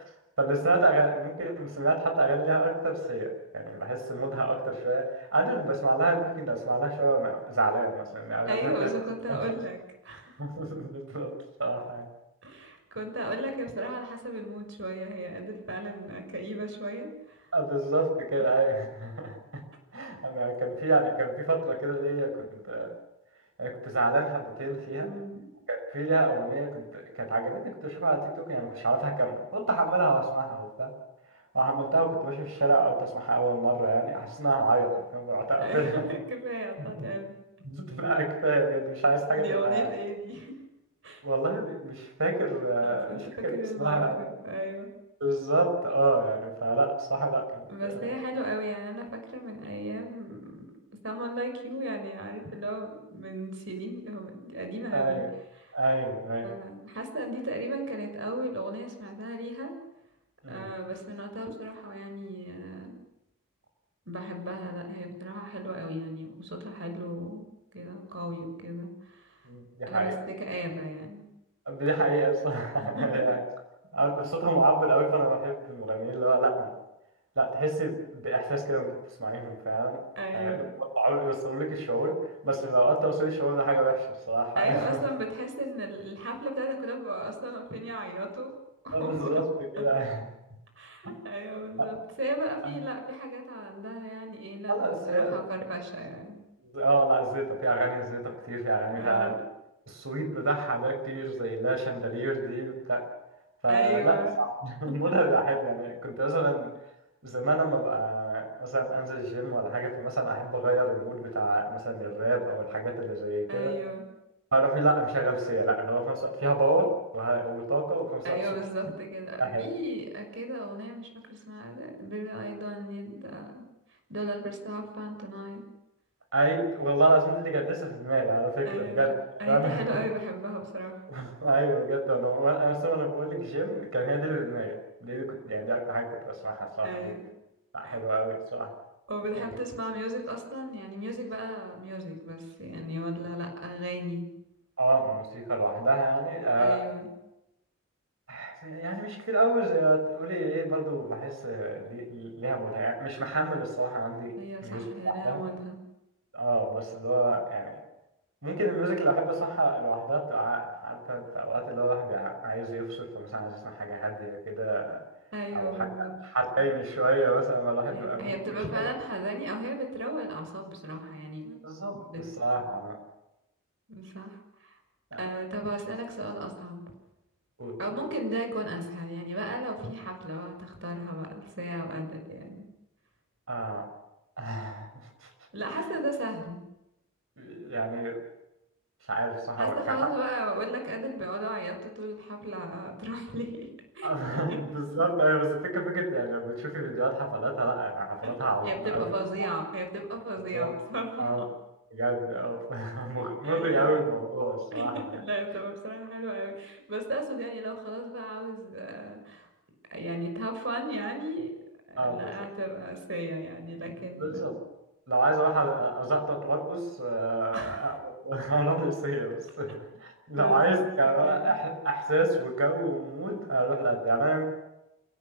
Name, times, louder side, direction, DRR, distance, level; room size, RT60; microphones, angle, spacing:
voice 1, 0.4-3.3 3.5-8.9 9.3-9.4 10.4-11.3 11.6-12.1 17.5-19.4 19.9-22.9 23.6-25.1 25.7-30.9 31.5-36.1 36.8-36.9 37.6-39.9 41.2-44.2 45.2-48.0 54.9-55.3 55.7-56.5 60.4-60.7 69.4-70.1 71.7-73.4 73.9-76.7 77.4-78.9 79.2-80.0 80.3-80.6 81.0-82.2 82.4-85.0 88.9-89.4 89.7-90.2 91.1-91.2 91.8-91.9 94.7-95.4 96.6-99.3 99.9-103.0 103.6-106.7 107.2-113.7 114.5-118.4 119.4-119.7 126.3-129.1 129.5-130.0 131.1-134.7 135.0-137.1 137.7-138.7 144.8-146.8 148.3-154.3 154.6-155.4 156.3-157.8 158.4-165.0 165.5-165.7 166.0-168.3 168.7-168.9 171.6-172.0 172.4-173.0 175.1-175.2 177.6-177.8 183.5-183.8 184.4-184.9 187.4-188.2 189.1-189.9 194.0-199.1 200.5-200.7 201.2-201.4 201.9-204.9 212.0-212.2 214.2-214.5 215.1-218.0 218.2-224.4, right 2 dB, 85° right, 6 dB, 6.2 m, -27 dB
voice 2, 8.4-9.8 10.0-10.4 12.4-17.5 25.0-25.5 35.6-37.3 39.4-40.5 41.0-41.2 42.8-44.9 47.7-50.6 51.0-55.2 55.6-55.7 56.4-59.7 60.5-63.0 64.1-67.4 67.7-69.4 69.9-71.2 72.8-73.3 80.2-80.7 84.6-88.5 88.8-89.4 89.8-89.9 90.8-96.4 99.0-99.4 103.7-104.4 104.9-105.1 113.5-114.1 118.2-123.6 124.1-125.6 128.6-129.1 129.4-131.0 136.8-137.3 137.8-138.0 139.1-144.3 146.6-147.1 154.4-155.8 165.3-166.2 167.9-171.6 172.1-172.2 173.9-174.3 175.2-176.9 177.8-182.7 185.5-186.6 189.6-193.7 193.9-194.6 198.2-198.4 198.6-201.5 203.4-204.0 204.7-209.5 209.9-211.5 211.9-214.6 217.5-217.9 220.4-221.6, right 1 dB, 65° right, 5 dB, 6.3 m, -35 dB
28.5 x 17.5 x 8.6 m, 0.89 s
head